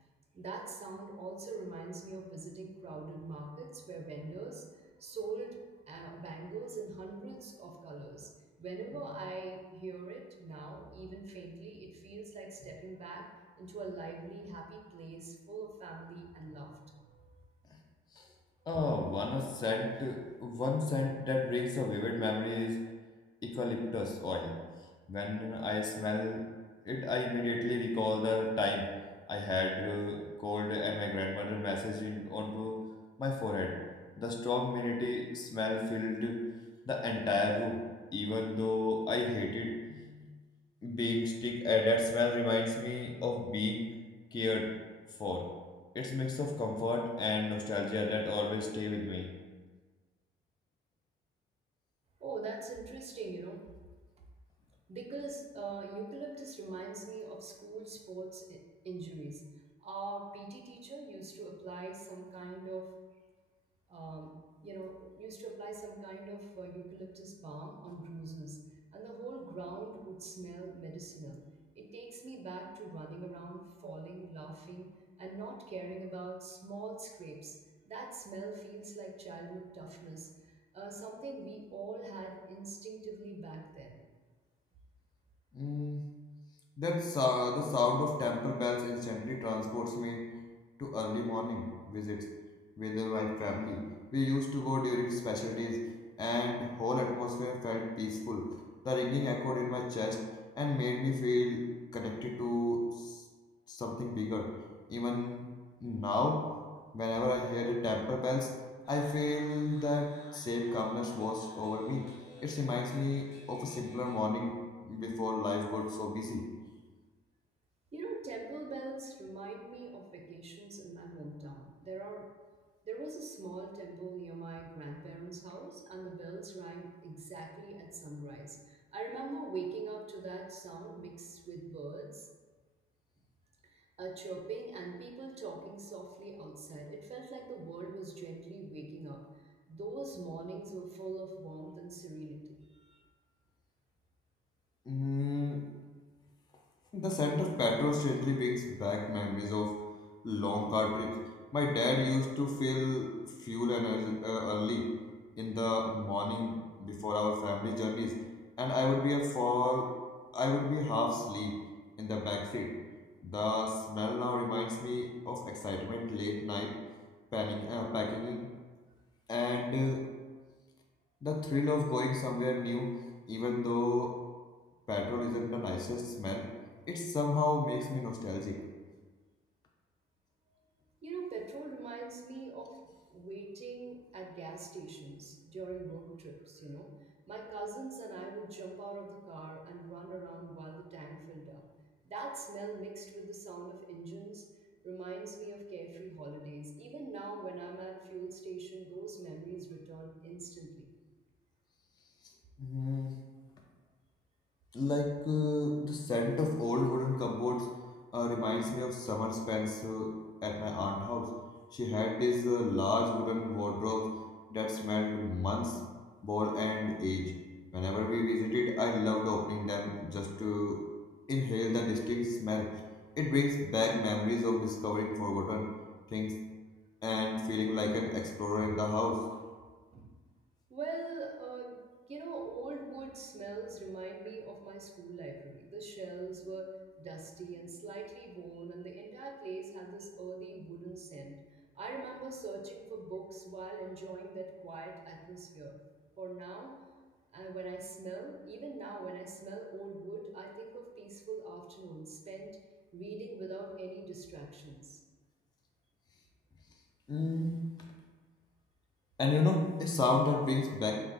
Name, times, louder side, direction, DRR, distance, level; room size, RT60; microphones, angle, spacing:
voice 1, 0.3-5.6 5.9-13.3 13.6-17.4 52.2-53.7 54.9-59.4 59.8-62.9 63.9-64.3 64.6-68.6 68.9-71.4 71.8-74.9 75.2-77.6 77.8-84.0 117.9-122.3 122.8-132.3 133.6-143.0 180.5-180.6 181.0-191.6 192.0-194.5 194.8-200.9 228.6-228.8 229.9-230.1 230.7-231.8 232.1-236.7 237.0-245.8 246.2-246.9 247.3-252.6 252.9-255.0, right 3 dB, 30° right, 2 dB, 0.5 m, -44 dB
voice 2, 18.7-22.8 23.4-24.5 25.1-26.4 26.8-28.8 29.3-32.8 33.2-33.7 34.2-36.4 36.9-37.8 38.1-40.3 40.8-43.8 44.3-44.7 45.2-45.5 45.9-49.3 85.5-86.0 86.8-90.2 90.8-92.3 92.8-93.8 94.1-95.8 96.2-98.4 98.8-100.2 100.6-101.6 101.9-103.2 103.7-104.5 104.9-105.4 105.8-106.4 106.9-108.5 108.9-112.1 112.4-114.5 114.8-116.4 144.9-145.6 146.9-149.7 150.2-151.2 151.5-154.9 155.4-158.1 158.6-159.9 160.3-161.5 162.0-162.7 163.2-166.7 167.3-168.5 169.3-170.0 171.2-172.9 173.3-174.1 174.9-176.4 176.9-178.6 202.6-203.2 204.7-207.7 208.1-210.1 210.4-211.3 211.7-214.1 214.5-215.8 216.2-217.3 217.7-220.8 221.3-222.7 223.2-225.7 226.1-226.3 227.0-229.2 257.1-257.6 259.2-260.9, left 3 dB, 20° left, 1 dB, 0.4 m, -32 dB
sound 1, 108.8-114.2, left 2 dB, 55° left, 0.8 m, -54 dB
3.2 x 2.1 x 3.4 m, 1.4 s
cardioid pair, 90°, 20 cm